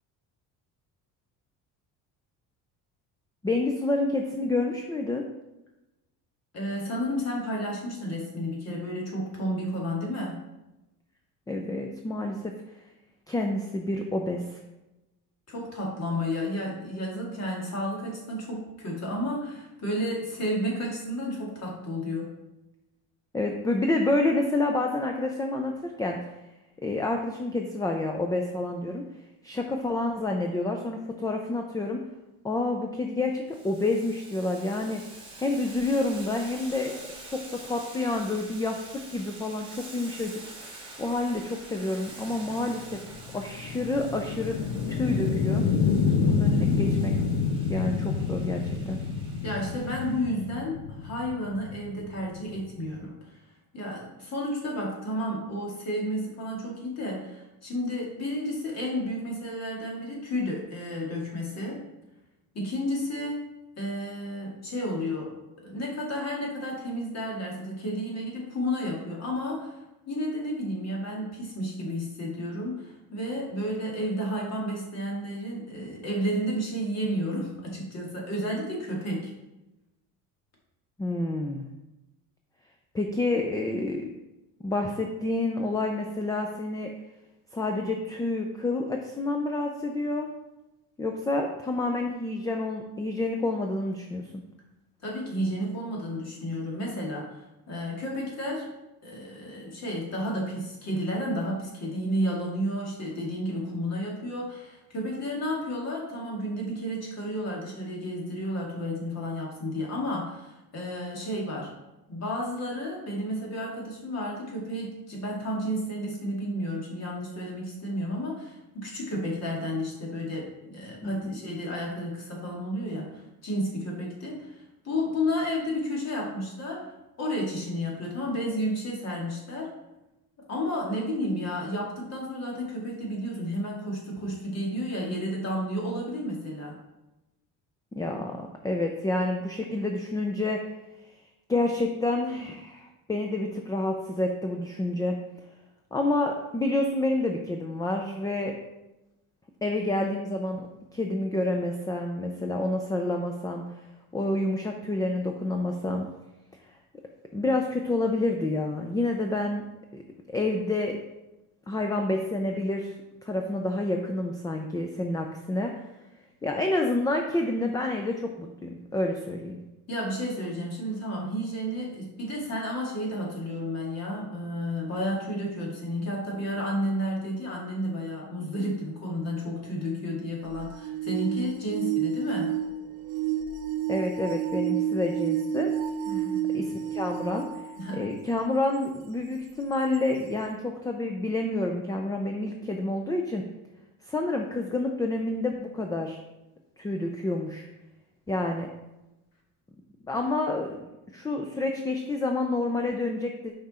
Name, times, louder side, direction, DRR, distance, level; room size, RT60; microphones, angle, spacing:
voice 1, 3.4-5.2 11.5-12.4 13.3-14.6 23.3-26.2 26.8-29.0 29.4-32.0 32.4-40.4 41.0-43.0 43.3-44.6 44.9-45.6 46.3-47.1 47.7-49.0 81.0-81.7 82.9-84.1 84.6-86.9 87.5-90.3 91.0-94.4 121.0-121.4 138.0-138.4 138.6-140.6 141.5-145.2 145.9-148.5 149.6-153.6 154.1-156.1 157.3-159.6 159.9-160.0 160.3-161.0 161.7-162.9 163.2-165.7 166.4-169.6 183.9-185.7 186.1-186.2 186.5-187.6 188.0-193.4 194.0-196.2 196.8-197.7 198.3-198.7 200.1-200.8 201.1-203.5, left 2 dB, 10° left, 3 dB, 0.4 m, -28 dB
voice 2, 6.5-10.4 15.5-22.3 49.4-53.4 53.7-61.8 62.5-63.4 63.8-65.3 65.6-69.8 70.1-79.3 95.0-98.7 99.0-111.7 112.1-126.8 127.2-129.7 130.5-136.8 169.9-182.5 186.0-186.4 187.8-188.0, equal, 40° left, -2 dB, 2.3 m, -32 dB
Boiling, 33.5-50.3, right 2 dB, 15° right, 1.6 m, -46 dB
sound 1, 42.3-53.0, left 5 dB, 70° left, 0.8 m, -28 dB
sound 2, 180.5-188.1 188.8-188.9 189.9-190.0, right 9 dB, 85° right, 0.8 m, -30 dB
5.7 x 5.0 x 4.2 m, 0.97 s
cardioid pair, 130°, 38 cm